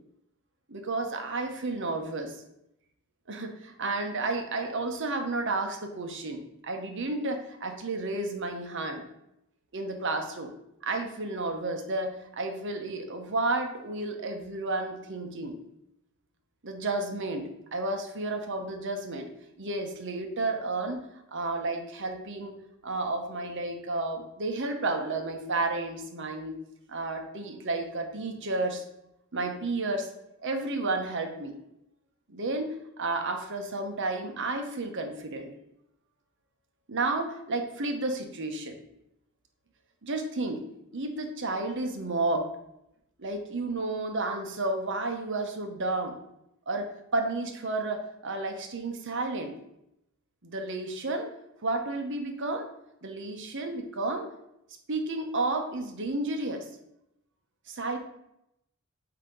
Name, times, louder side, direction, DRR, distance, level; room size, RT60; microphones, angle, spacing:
voice 1, 0.7-2.4 3.3-9.0 9.7-10.5 10.8-15.6 16.6-17.4 17.7-19.3 19.6-21.0 21.3-22.6 22.8-26.6 26.9-28.8 29.3-30.1 30.4-31.6 32.3-35.5 36.9-38.8 40.0-40.6 40.9-42.5 43.2-46.1 46.7-49.6 50.4-51.3 51.6-52.7 53.0-54.3 54.9-56.7 57.7-58.0, right 2 dB, 60° right, 5 dB, 1.0 m, -31 dB
8.2 x 2.9 x 5.2 m, 0.82 s
head